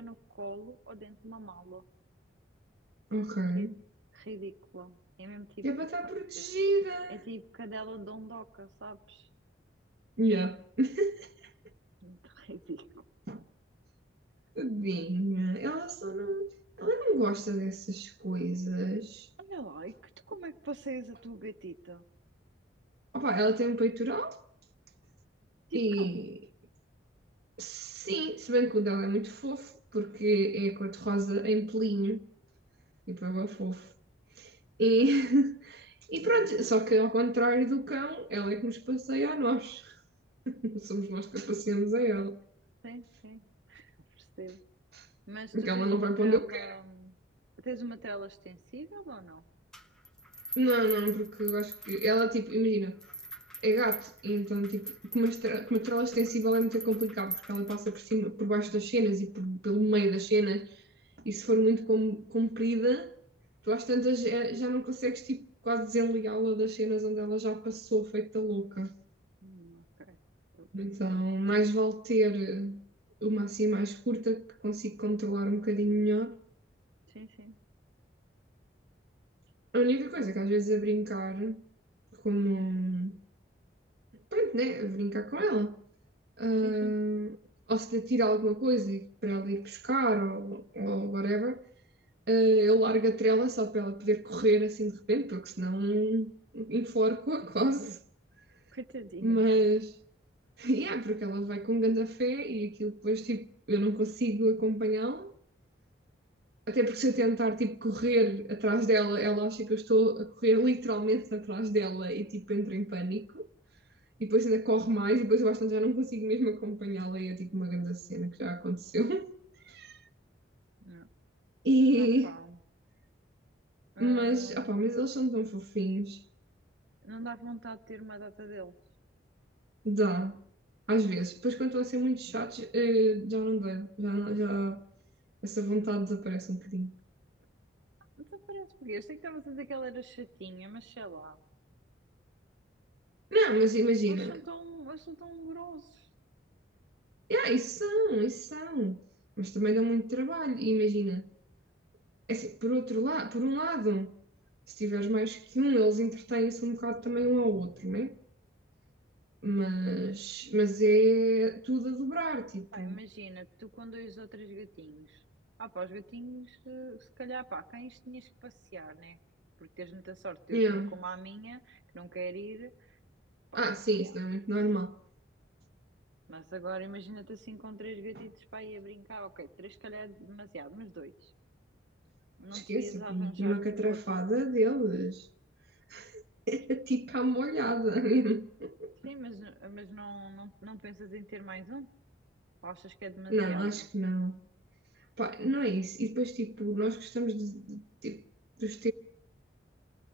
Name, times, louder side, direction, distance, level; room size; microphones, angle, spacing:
voice 1, 0.0-1.8 3.5-3.7 4.1-5.7 7.1-9.3 12.0-13.0 19.4-19.9 20.3-22.0 25.7-26.2 36.2-36.7 42.8-43.9 44.2-44.6 45.3-47.2 47.6-49.4 69.4-70.2 70.6-70.7 71.0-71.3 77.1-77.6 80.2-80.4 86.6-86.9 98.7-99.6 120.8-121.1 122.0-122.6 124.0-124.8 127.0-128.8 132.3-132.4 138.2-141.4 143.8-146.1 162.7-165.2 165.6-169.2 169.6-173.0 173.5-173.6 174.0-174.1 176.3-181.3 182.4-183.6 183.8-184.0 189.0-191.9 192.6-193.9, right 3 dB, 80° right, 1.1 m, -43 dB
voice 2, 3.1-3.7 5.6-7.3 10.2-11.3 13.3-13.4 14.5-19.3 23.1-24.4 25.7-26.4 27.6-32.3 33.1-33.9 34.4-34.5 34.8-39.9 40.5-42.4 45.0-45.1 45.5-46.7 50.6-53.0 53.6-60.7 61.2-63.1 63.7-68.9 70.7-72.8 73.2-76.4 79.7-81.6 82.2-83.2 84.3-85.8 86.4-87.4 87.7-91.6 92.3-98.0 99.2-99.9 100.6-105.3 106.7-113.5 114.2-119.3 119.7-120.0 121.6-122.3 124.0-126.2 129.8-130.4 130.9-134.8 135.4-136.9 143.3-144.4 147.3-149.0 149.4-151.3 152.3-154.1 154.8-158.2 159.4-163.0 170.5-170.9 173.5-175.0 182.5-185.3 185.9-188.9 193.3-194.4 195.2-198.2 198.6-198.9, right 1 dB, 55° right, 1.1 m, -29 dB
sound 1, 49.7-52.5 53.0-58.2, right 1 dB, 5° left, 1.1 m, -43 dB
27.5 x 19.0 x 8.8 m
head